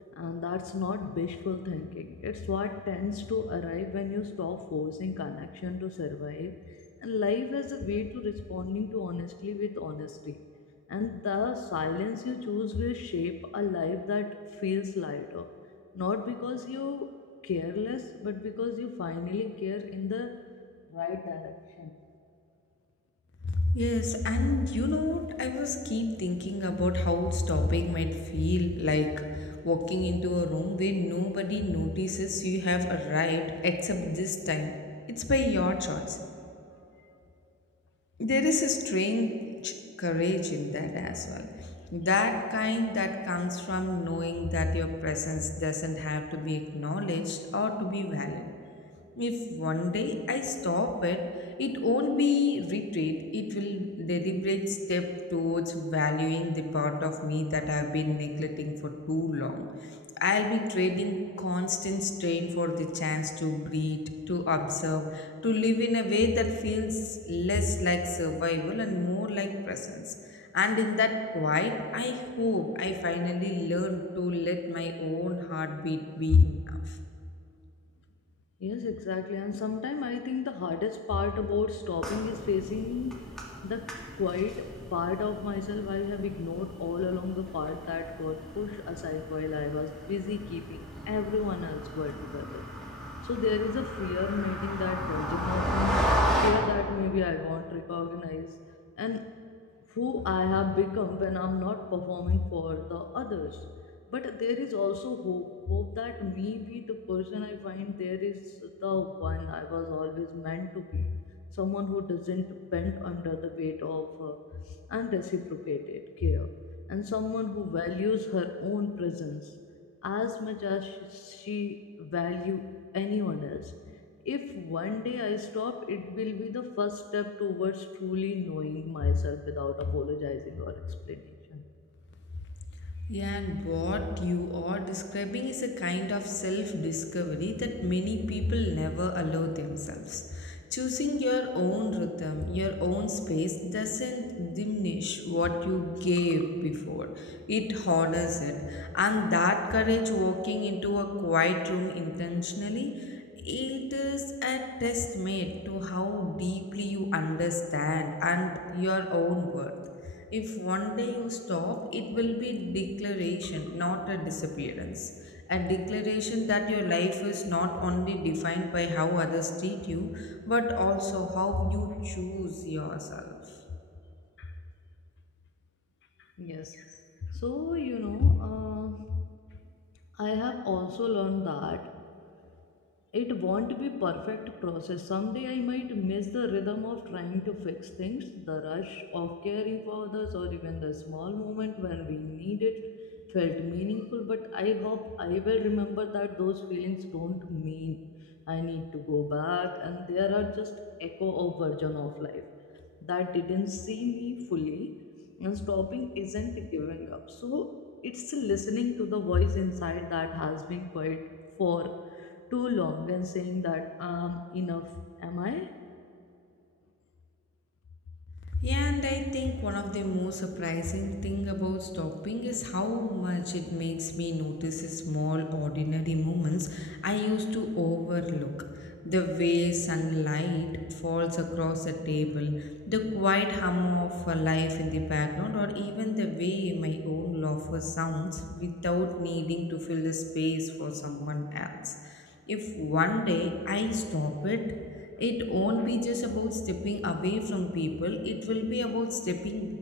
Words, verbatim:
And that's not wishful thinking. It's what tends to arrive when you stop forcing connection to survive. And life has a way to responding to honestly with honesty. And the silence you choose will shape a life that feels lighter. Not because you care less, but because you finally care in the right direction. Yes, and you know what? I was keep thinking about how stopping might feel like walking into a room where nobody notices you have arrived except this time. It's by your choice. There is a strange courage in that as well. That kind that comes from knowing that your presence doesn't have to be acknowledged or to be valid. If one day I stop it, it won't be retreat, it will deliberate step towards valuing the part of me that I've been neglecting for too long. I'll be trading constant strain for the chance to breathe, to observe, to live in a way that feels less like survival and more like presence. And in that quiet, I hope I finally learn to let my own heartbeat be enough. Yes, exactly. And sometimes I think the hardest part about stopping is facing the quiet part of myself I have ignored all along, the part that got pushed aside while I was busy keeping everyone else world together. So there is a fear meeting that version of me, fear that maybe I won't recognize and who I have become when I'm not performing for the others. But there is also hope, hope that maybe the person I find there is the one I was always meant to be, someone who doesn't bend under the weight of uh, unreciprocated care, and someone who values her own presence as much as she value anyone else. If one day I stop, it will be the first step towards truly knowing myself without apologizing or explanation. Yeah, and what you are describing is a kind of self discovery that many people never allow themselves. Choosing your own rhythm, your own space doesn't diminish what you gave before, it honors it. And that courage walking into a quiet room intentionally, it is a testament to how deeply you understand and your own worth. If one day you stop, it will be declaration, not a disappearance. A declaration that your life is not only defined by how others treat you, but also how you choose yourself. Yes. So, you know, uh, I have also learned that it won't be perfect process. Someday I might miss the rhythm of trying to fix things, the rush of caring for others, or even the small moment when we need it felt meaningful. But I hope I will remember that those feelings don't mean I need to go back, and there are just echo of version of life that didn't see me fully. And stopping isn't giving up, so it's listening to the voice inside that has been quiet for too long and saying that um enough. Am I? Yeah, and I think one of the most surprising thing about stopping is how much it makes me notice the small ordinary moments I used to overlook. The way sunlight falls across the table, the quiet hum of a life in the background, or even the way my own laughter sounds without needing to fill the space for someone else. If one day I stop it, it won't be just about stepping away from people, it will be about stepping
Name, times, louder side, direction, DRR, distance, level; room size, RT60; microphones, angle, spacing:
voice 1, 0.2-10.4 10.9-15.5 15.9-17.1 17.4-20.5 20.9-21.9 76.3-76.4 78.6-83.3 83.6-83.9 84.2-92.6 93.2-96.1 96.4-98.6 99.0-99.3 99.9-103.7 104.1-111.1 111.5-116.5 116.9-119.6 120.0-123.7 124.3-131.6 176.4-176.8 177.3-179.2 180.2-182.0 183.1-192.8 193.3-198.0 198.5-202.5 203.0-205.0 205.4-211.3 211.6-215.7, left 5 dB, 90° left, 9 dB, 0.4 m, -31 dB
voice 2, 23.5-34.7 35.2-36.2 38.2-39.3 39.6-48.4 49.2-59.6 60.2-64.0 64.3-76.6 133.1-159.7 160.3-165.1 165.5-173.2 218.6-228.5 228.8-244.6 245.2-249.8, left 2 dB, 60° left, 7 dB, 1.0 m, -29 dB
sound 1, 81.9-96.5, equal, ahead, 2.1 m, -34 dB
13.0 x 13.0 x 4.2 m, 2.7 s
head